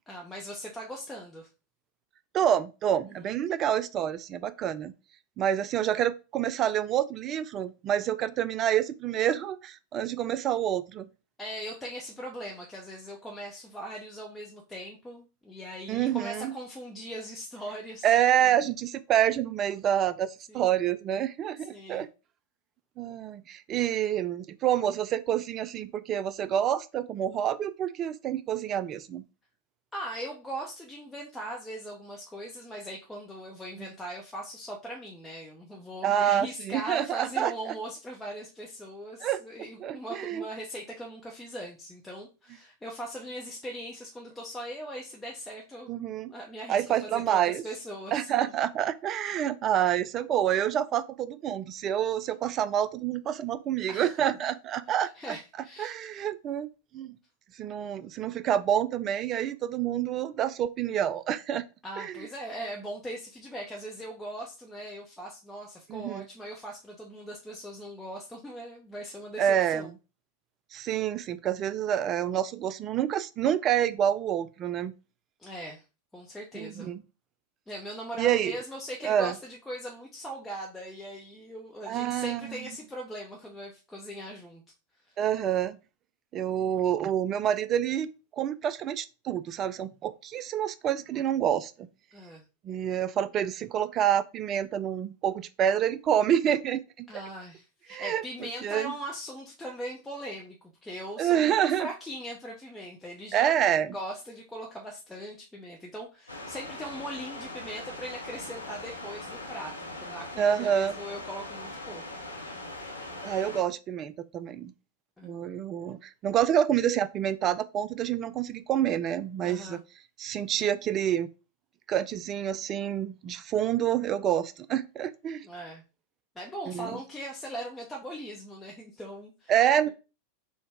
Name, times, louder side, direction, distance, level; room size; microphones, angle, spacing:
voice 1, 0.1-1.5 3.1-3.3 11.4-18.5 20.5-20.7 21.7-22.1 29.9-45.9 46.3-48.5 53.9-54.2 55.0-55.9 58.0-58.1 61.8-69.9 75.4-75.8 76.1-76.9 77.7-84.6 92.1-92.4 97.1-100.6 100.8-103.5 103.9-112.0 115.2-115.5 119.4-119.8 125.4-125.8 126.4-129.5, right 1 dB, 5° left, 0.7 m, -40 dB
voice 2, 2.3-4.9 5.4-11.1 15.9-16.5 18.0-22.1 23.0-29.2 36.0-37.7 39.2-39.4 39.8-40.4 45.9-46.3 46.7-47.6 48.1-55.3 55.8-56.7 56.9-57.2 57.6-61.6 62.0-62.3 65.9-66.3 69.4-69.9 70.7-74.9 76.5-77.0 78.2-78.6 79.0-79.4 81.9-82.5 85.2-85.8 86.3-91.9 92.6-97.2 97.9-98.2 98.6-98.9 101.2-101.9 103.3-103.9 110.4-110.9 113.2-114.7 115.2-119.8 120.2-121.3 121.9-125.5 126.7-127.0 129.5-129.9, right 10 dB, 30° right, 0.3 m, -27 dB
sound 1, 106.3-113.6, left 2 dB, 85° left, 0.7 m, -41 dB
4.0 x 2.1 x 3.5 m
figure-of-eight pair, 90°, 0 cm